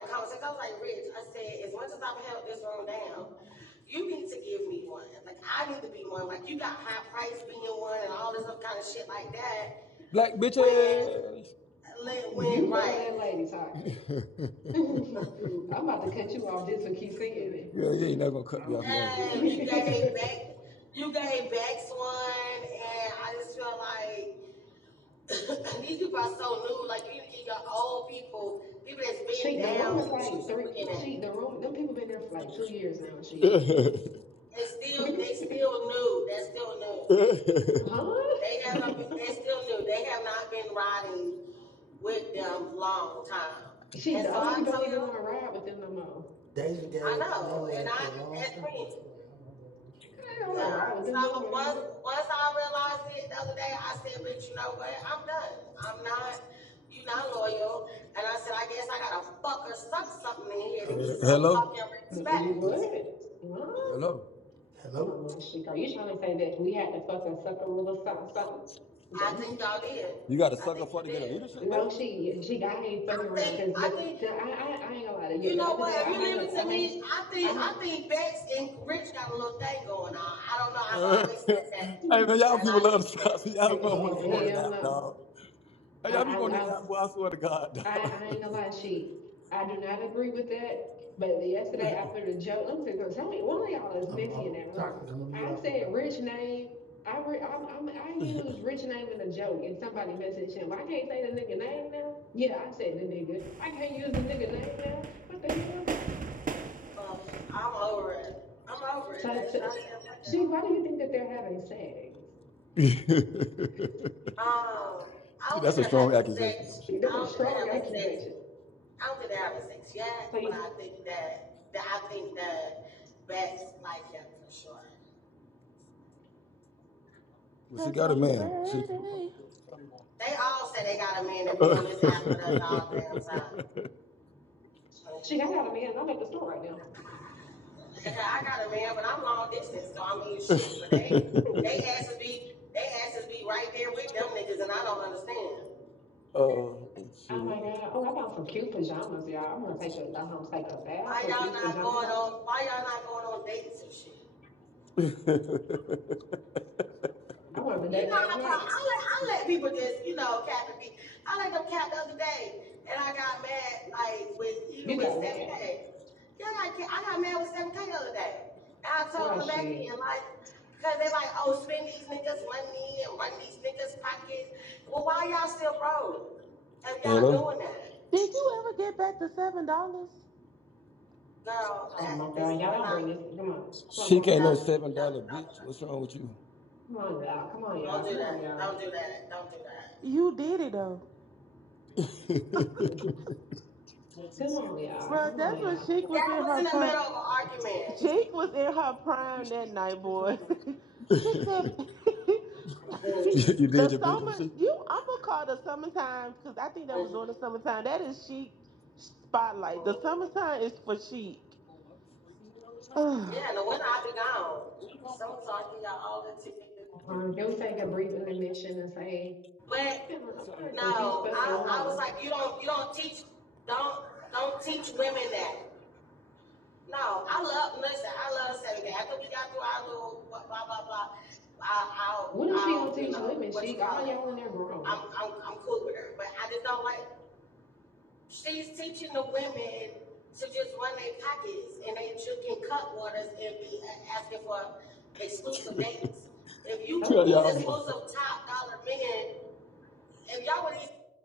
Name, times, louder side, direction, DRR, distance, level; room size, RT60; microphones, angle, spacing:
voice 1, 0.0-9.7 10.0-10.2 10.6-11.1 11.8-13.0 15.1-15.6 18.8-20.4 20.7-24.5 25.3-30.0 30.7-31.1 34.5-37.1 38.4-38.9 39.2-43.7 44.1-45.1 47.0-48.9 50.5-51.7 52.0-61.9 62.2-62.5 69.1-70.2 70.6-70.7 71.1-71.6 73.1-74.1 75.4-81.4 81.7-81.9 82.5-82.8 83.2-83.3 84.3-84.5 85.9-86.0 105.6-105.7 106.9-108.3 108.7-110.3 114.4-115.1 115.4-116.1 116.4-116.8 117.0-118.1 119.0-121.4 121.7-125.0 130.2-133.5 135.0-135.3 136.9-141.1 141.6-145.7 151.1-154.3 154.8-154.9 157.9-165.8 166.2-168.4 168.8-176.2 176.8-177.9 181.4-183.0 184.4-184.5 185.0-186.5 186.7-186.8 187.8-189.9 191.3-191.5 193.7-193.8 194.2-194.4 196.1-198.1 202.9-203.4 206.9-207.2 209.7-210.0 213.3-214.7 215.1-216.9 219.7-220.0 220.7-223.3 223.7-225.9 226.4-226.6 226.9-234.2 234.8-237.1 238.3-240.0 240.3-246.0 246.6-250.9, equal, 15° left, -2 dB, 4.1 m, -34 dB
voice 2, 10.1-11.4 13.7-14.7 15.2-15.5 17.4-19.1 33.4-34.0 34.6-34.7 37.1-37.8 60.9-61.6 63.9-64.2 70.3-71.9 80.9-84.0 84.3-85.1 85.4-85.5 86.0-87.8 88.5-88.6 91.8-91.9 98.2-98.3 107.3-107.4 112.8-114.1 115.6-116.5 127.7-128.8 129.1-129.9 131.6-133.0 133.3-133.9 138.1-138.2 140.5-141.6 146.3-147.5 155.0-156.2 156.8-157.1 177.0-177.4 183.9-186.3 192.0-193.1 193.5-193.6 194.2-194.3 200.2-200.3 201.1-201.7 203.0-204.5 212.6-213.0 215.0-215.2 217.1-217.2 220.5-220.7 221.5-221.6 245.1-245.3 245.5-245.8 246.5-246.6 247.1-247.7, left 5 dB, 35° left, 16 dB, 0.7 m, -28 dB
voice 3, 12.2-13.9 14.7-15.2 15.7-17.7 18.5-18.7 19.1-20.1 29.3-30.7 30.9-33.5 35.0-35.1 37.8-38.7 43.9-46.2 50.1-51.8 62.1-63.0 63.4-64.0 65.0-68.6 69.1-69.5 71.6-73.9 74.2-76.8 77.4-77.7 82.0-82.2 83.7-85.0 86.0-86.7 87.8-89.0 89.5-90.8 91.2-95.0 95.3-96.7 97.0-105.0 105.4-105.8 109.2-109.7 110.2-112.1 116.9-118.2 120.3-120.5 134.9-136.8 141.4-141.7 144.1-144.2 146.5-146.6 147.3-152.2 157.5-158.6 164.8-165.5 169.2-169.8 181.9-183.7 184.0-184.5 186.9-188.7 192.9-193.1 194.4-195.8 217.0-219.3 220.1-222.0 232.3-235.0 247.0-247.6, left 3 dB, 55° left, -1 dB, 3.7 m, -33 dB
voice 4, 18.5-19.5 19.9-20.0 38.7-38.8 43.9-44.0 46.5-49.9 50.2-50.7 60.8-61.1 62.6-62.8 63.7-64.0 64.7-65.1 83.8-84.6 94.1-95.9 132.0-132.1, right 3 dB, 70° right, 2 dB, 4.8 m, -38 dB
sound 1, 103.4-108.4, right 4 dB, 50° right, 1.5 m, -38 dB
voice 5, 127.8-129.4 178.1-180.1 190.0-191.0 192.5-192.6 195.1-197.0 197.9-200.8 201.2-203.4 203.8-208.5 209.0-211.4 212.9-213.5, right 4 dB, 25° right, 13 dB, 0.5 m, -31 dB
25.5 x 17.5 x 2.8 m, 1.0 s
cardioid pair, 65°, 18 cm